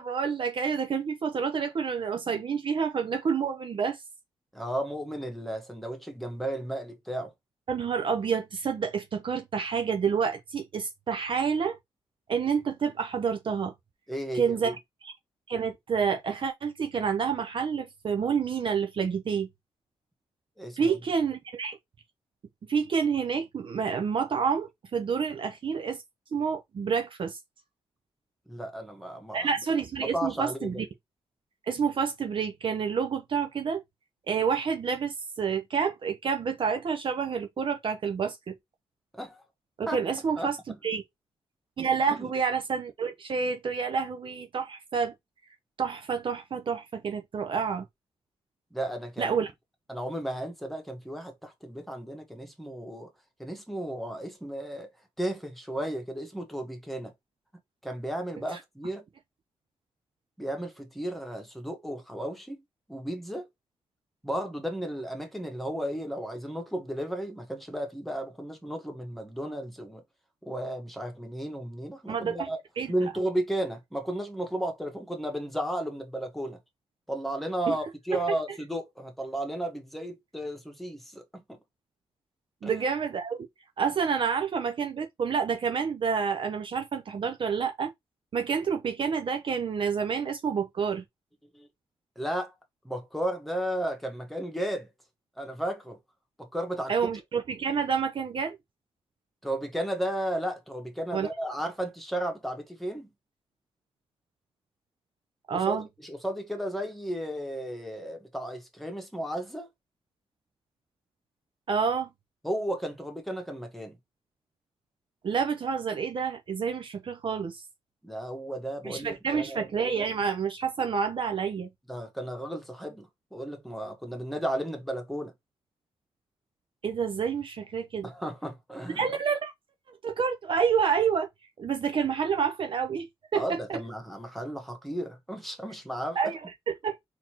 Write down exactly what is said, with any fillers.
باقول لك أيوه، ده كان في فترات اللي كنا بنبقى صايمين فيها فبناكل مؤمن بس. آه، مؤمن الساندوتش الجمبري المقلي بتاعه. يا نهار أبيض! تصدّق افتكرت حاجة دلوقتي استحالة إن أنت تبقى حضرتها، إيه كان هي زمان قولي؟ كانت خالتي كان عندها محل في مول مينا اللي في لاجيتيه. اسمه في إيه؟ كان هناك في كان هناك م مطعم في الدور الأخير اسمه breakfast. لأ، أنا ما ما لأ ما sorry sorry اسمه قطعش fast عليه break كده. اسمه fast break كان الlogo بتاعه كده آآ واحد لابس cap الcap بتاعتها شبه الكورة بتاعة الباسكت. وكان اسمه fast break يا لهوي على ساندوتشاته، يا لهوي تحفة، تحفة، تحفة، تحفة، كانت رائعة. لأ، أنا لأ كان وال أنا عمري ما هانسى بقى كان في واحد تحت البيت عندنا كان اسمه كان اسمه اسم تافه شوية كده، اسمه تروبيكانا، كان بيعمل بقى فطير بيعمل فطير صدق وحواوشي وبيتزا، برضه ده من الأماكن اللي هو إيه، لو عايزين نطلب delivery ما كانش بقى في بقى ما كناش بنطلب من ماكدونالدز و ومش عارف منين ومنين، إحنا ما ده تحت كنا البيت من بقى. تروبيكانا، ما كناش بنطلبه على التليفون، كنا بنزعق له من البلكونة، طلّع لنا فطيرة صدق، طلّع لنا بيتزاية سوسيس. ده جامد أوي، أصلًا أنا عارفة مكان بيتكم، لأ ده كمان ده أنا مش عارفة أنت حضرته والّا لأ، مكان تروبيكانا ده كان زمان اسمه بكّار. لأ، بكّار ده كان مكان جاد، أنا فاكره، بكّار بتاع أيوه مش الكشري. تروبيكانا ده مكان جاد؟ تروبيكانا ده لأ، تروبيكانا ده والّا عارفة أنتِ الشارع بتاع بيتي فين؟ قصادي آه. مش قصادي كده زي بتاع آيس كريم اسمه عزّة؟ آه. هو كان تروبيكانا كان مكانه. لا بتهزر إيه ده! إزاي مش فاكراه خالص؟ ده هو ده مش باقول لِك فاكراه، مش فاكراه يعني ما مش حاسة إنه عدّى عليَّ. ده كان الراجل صاحبنا، باقول لِك ما كنا بننادي عليه من البلكونة. إيه ده إزاي مش فاكراه كده؟ لا، لا، لا، لا افتكرته أيوه، أيوه، بس ده كان محل معفن أوي. آه، ده كان مح محل حقير مش مش معفن. أيوه.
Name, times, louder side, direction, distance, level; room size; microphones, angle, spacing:
voice 1, 0.0-4.0 7.7-11.8 12.3-13.7 14.3-14.7 15.0-15.1 15.5-19.5 20.8-21.8 22.7-26.0 26.3-27.4 29.3-30.9 31.7-33.8 34.3-38.5 39.8-40.6 40.8-41.0 41.8-45.1 45.8-47.9 49.2-49.5 72.1-72.5 72.8-72.9 77.7-77.8 78.1-78.4 82.6-83.5 83.8-87.9 88.3-91.0 96.9-98.6 101.1-101.3 105.5-105.9 111.7-112.1 115.2-117.6 118.8-121.7 126.8-128.1 129.0-129.5 129.9-131.3 131.6-133.8 136.2-136.4 136.7-137.0, right 6 dB, 50° right, 0.6 m, -28 dB
voice 2, 4.5-7.3 14.1-14.8 20.6-21.0 28.5-29.5 30.1-30.8 39.1-39.4 39.9-40.0 40.4-40.5 42.1-42.3 48.7-49.4 49.9-53.1 53.4-54.9 55.2-57.1 57.8-59.0 60.4-62.6 62.9-63.5 64.2-70.0 70.4-72.6 72.9-76.6 77.1-81.2 81.5-81.6 82.6-82.8 91.5-91.7 92.2-92.5 92.8-94.9 95.4-96.0 96.4-97.1 99.4-103.1 105.5-109.7 112.4-114.0 118.0-119.7 121.9-125.3 128.0-129.0 133.3-136.3, right 1 dB, ahead, 1.3 m, -34 dB
3.9 x 2.8 x 2.9 m
cardioid pair, 85°, 11 cm